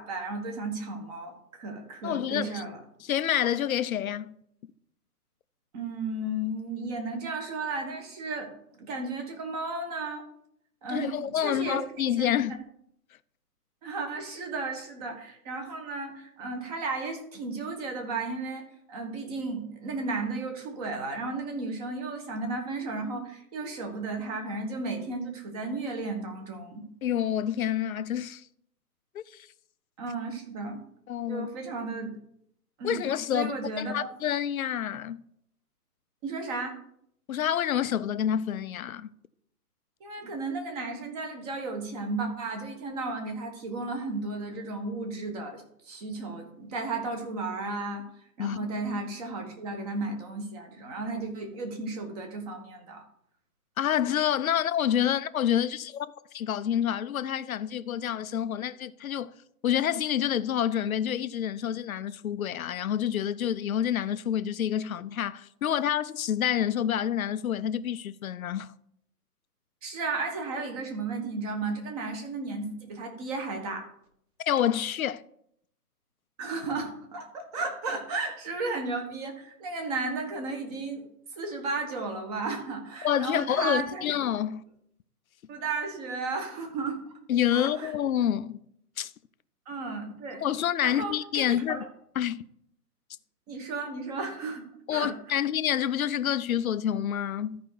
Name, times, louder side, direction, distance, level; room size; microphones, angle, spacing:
voice 1, 0.0-2.8 5.7-8.5 8.8-10.3 10.8-11.8 12.2-12.6 13.8-18.6 18.9-26.8 30.0-30.8 31.3-32.2 32.8-33.0 33.3-34.1 36.2-36.8 40.0-48.0 48.4-53.0 69.8-73.9 76.4-81.0 81.4-84.0 85.5-87.0 87.5-87.9 89.7-90.4 90.8-91.8 93.5-94.6 94.9-95.4, right 3 dB, 25° right, 1.4 m, -34 dB
voice 2, 2.0-2.6 3.0-4.3 10.9-12.6 27.0-28.4 29.1-29.5 31.1-31.5 32.8-35.2 37.3-39.1 48.4-48.6 53.8-56.1 56.3-59.3 59.6-68.7 74.5-75.2 83.0-84.6 87.3-88.6 89.0-89.1 90.4-91.8 92.2-92.4 94.9-97.6, left 10 dB, 60° left, 0.6 m, -28 dB
13.0 x 5.1 x 4.6 m
hypercardioid pair, 155°, 47 cm